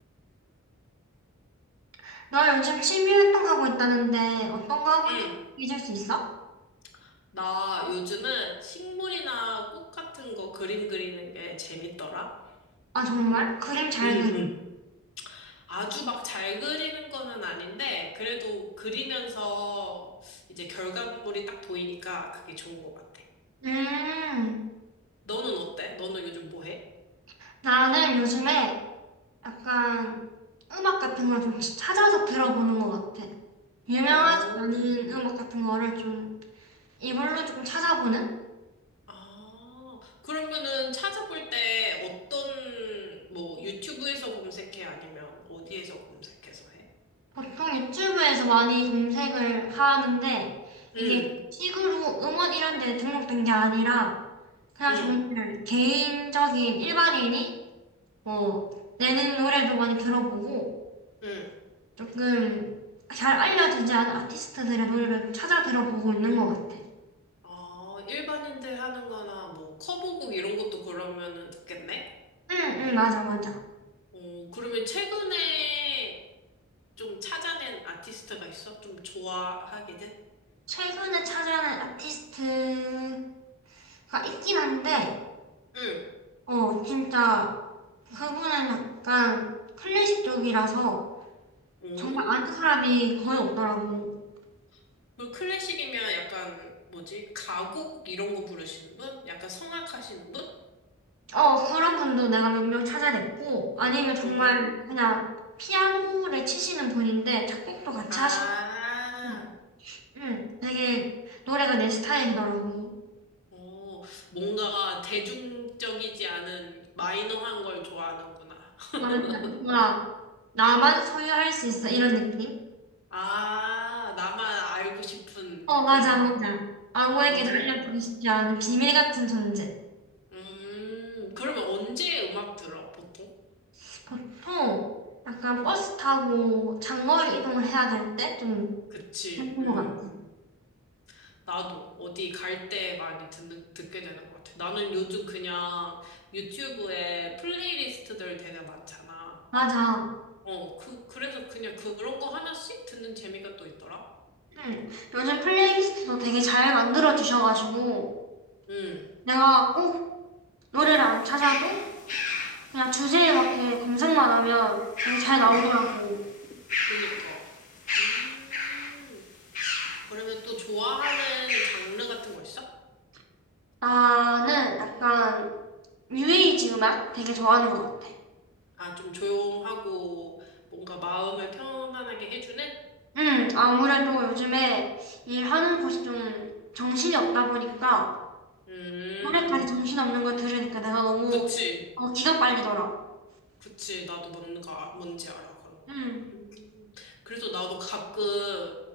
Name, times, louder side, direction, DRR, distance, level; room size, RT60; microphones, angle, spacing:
voice 1, 2.0-5.3 5.6-6.2 12.9-14.3 23.6-24.6 27.4-28.7 29.4-30.2 30.7-33.3 33.9-36.3 37.0-38.3 47.4-51.2 51.6-54.1 54.8-57.5 58.2-58.6 59.0-60.6 62.0-62.6 63.1-66.8 72.5-73.6 80.7-83.2 84.1-85.1 86.5-87.5 88.1-89.5 89.8-91.0 92.0-94.1 101.3-105.2 105.6-108.4 109.2-109.4 109.8-112.9 119.0-120.0 120.5-122.5 125.7-126.6 126.9-129.7 133.8-134.8 135.3-138.7 139.4-140.1 149.5-150.1 154.6-158.1 159.3-160.0 160.7-161.8 162.7-166.2 173.8-175.5 176.1-178.1 183.1-186.5 186.7-188.1 189.2-191.5 192.0-192.9 195.9-196.2, right 2 dB, 80° right, 2 dB, 1.5 m, -25 dB
voice 2, 5.0-5.3 7.0-12.3 14.0-14.5 15.3-23.2 25.3-26.8 34.1-34.9 39.1-46.8 50.9-51.4 54.9-55.1 61.2-61.5 67.4-72.0 74.1-76.1 77.0-80.1 85.7-86.1 91.8-92.4 95.2-100.4 104.2-104.7 108.1-109.5 113.5-119.3 123.1-126.3 127.2-127.6 130.3-132.9 133.1-133.3 138.9-140.2 141.1-149.4 150.4-154.0 158.7-159.1 165.4-165.6 166.8-167.4 168.0-169.2 170.0-172.6 178.8-182.7 188.7-189.7 191.3-191.8 193.6-195.8 196.3-198.8, left 2 dB, 65° left, 0 dB, 1.7 m, -34 dB
sound 1, 160.8-163.9 164.8-166.1 166.4-167.5 167.9-169.0 169.5-170.1 171.0-172.0, left 4 dB, 40° left, 1.4 m, -31 dB
7.7 x 4.7 x 6.2 m, 1.1 s
head